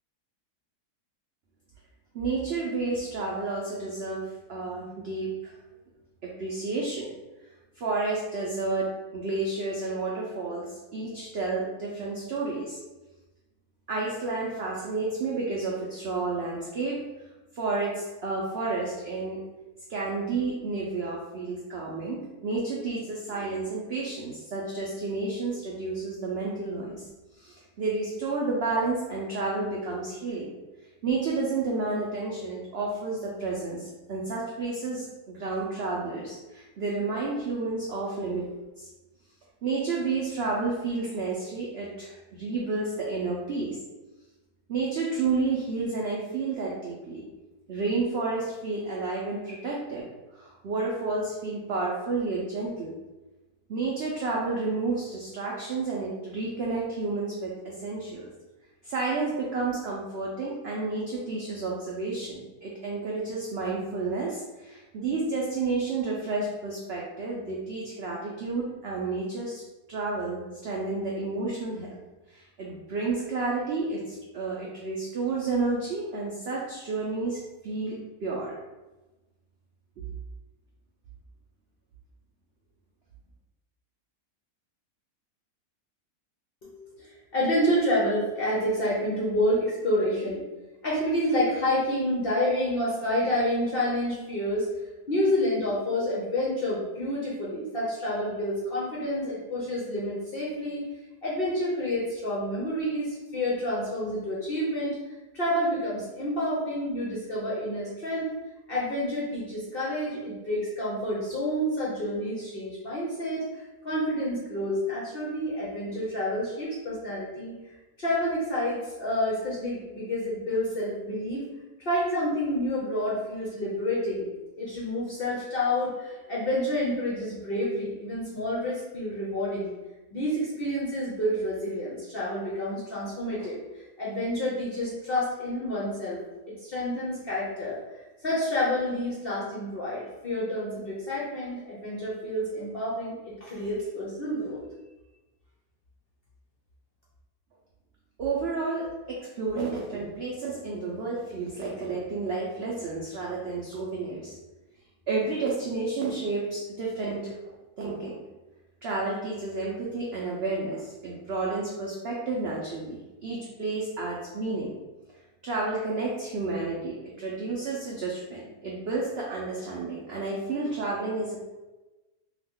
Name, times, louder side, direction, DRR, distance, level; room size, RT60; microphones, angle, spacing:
voice 1, 2.1-4.2 4.5-5.5 6.2-7.1 7.8-12.8 13.9-17.0 17.5-19.4 19.9-27.1 27.4-30.5 31.0-38.5 38.8-38.9 39.6-43.8 44.7-47.3 47.7-50.0 50.3-52.9 53.7-58.3 58.8-69.6 69.9-72.0 72.3-78.5 80.0-80.1 148.2-154.3 155.1-157.3 157.8-158.2 158.8-164.7 165.4-171.4, right 3 dB, 80° right, -3 dB, 0.5 m, -31 dB
voice 2, 86.6-90.4 90.8-94.7 95.1-100.8 101.2-108.3 108.7-121.5 121.9-124.3 124.6-129.7 130.1-136.2 136.5-144.6, left 1 dB, 60° left, -6 dB, 0.6 m, -29 dB
2.8 x 2.4 x 3.5 m, 1.1 s
omnidirectional pair, 1.7 m